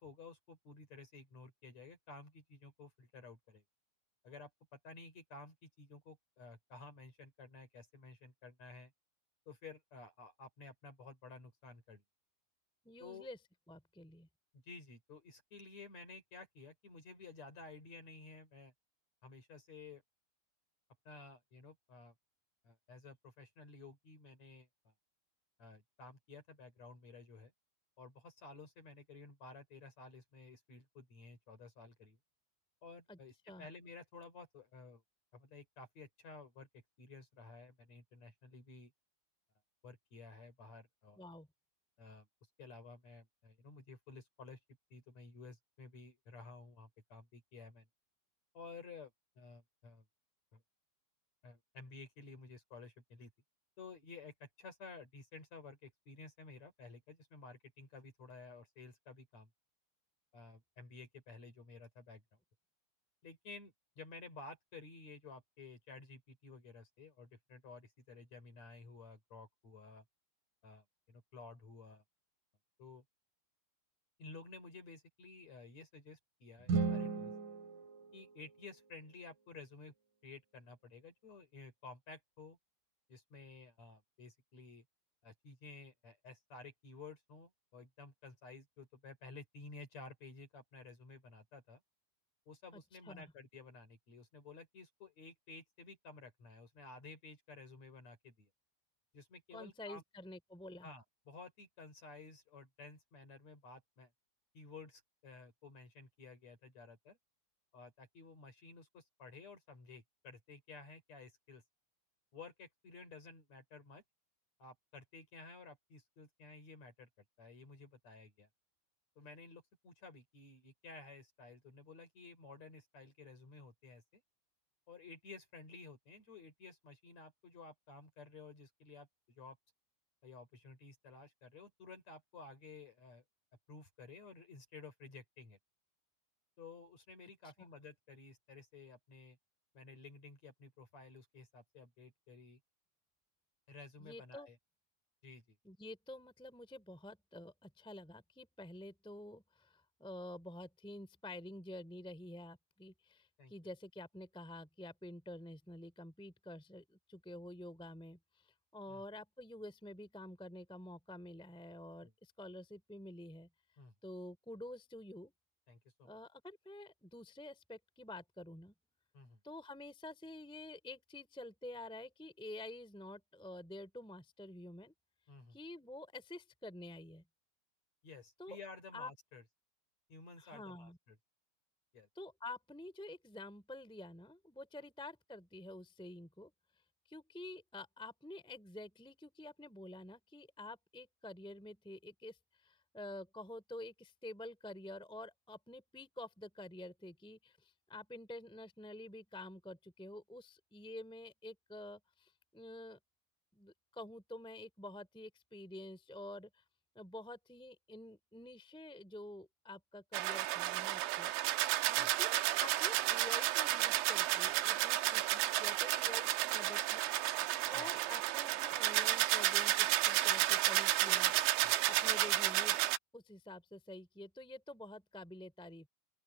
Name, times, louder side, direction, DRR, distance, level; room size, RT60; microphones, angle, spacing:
voice 1, 0.0-3.6 4.2-8.9 9.5-12.0 13.0-13.3 14.5-18.7 19.2-20.0 21.1-22.1 22.6-24.9 25.6-27.5 28.0-32.2 32.8-35.0 35.3-38.9 39.8-41.2 42.0-42.3 42.6-44.6 44.9-47.9 48.5-50.0 50.5-50.6 51.4-53.3 53.8-59.5 60.3-62.2 63.2-70.0 70.6-72.0 72.8-73.0 74.2-77.3 78.1-79.9 80.2-82.6 83.1-84.8 85.2-91.8 92.5-98.5 99.1-100.0 100.8-104.1 104.5-107.2 107.7-111.6 112.3-114.0 114.6-117.1 117.4-118.5 119.2-124.2 124.9-129.6 130.2-133.2 133.7-135.6 136.6-139.4 139.7-142.6 143.7-144.6 145.2-145.6 153.4-153.5 158.9-159.0 162.0-162.1 163.8-163.9 165.7-166.1 169.1-169.4 175.3-175.6 178.0-179.4 180.1-181.2 181.9-182.1 212.0-212.1 217.7-217.9 221.6-221.7, left 4 dB, 35° left, 5.3 m, -54 dB
voice 2, 12.8-13.4 13.7-14.3 33.1-33.2 33.5-33.7 41.2-41.5 92.7-93.2 99.5-100.9 137.6-137.7 144.0-144.5 145.6-163.5 164.0-165.3 166.0-168.7 169.4-174.9 175.5-177.2 178.4-178.6 178.9-179.1 180.4-181.0 182.1-186.5 187.1-203.0 203.5-206.6 206.9-211.3 211.9-217.1 217.7-221.3 221.9-222.8 223.1-225.9, left 1 dB, ahead, 3.0 m, -49 dB
sound 1, 76.6-78.8, right 5 dB, 50° right, 3.4 m, -37 dB
sound 2, 210.1-223.0, right 15 dB, 75° right, 3.2 m, -32 dB
open air
omnidirectional pair, 5.5 m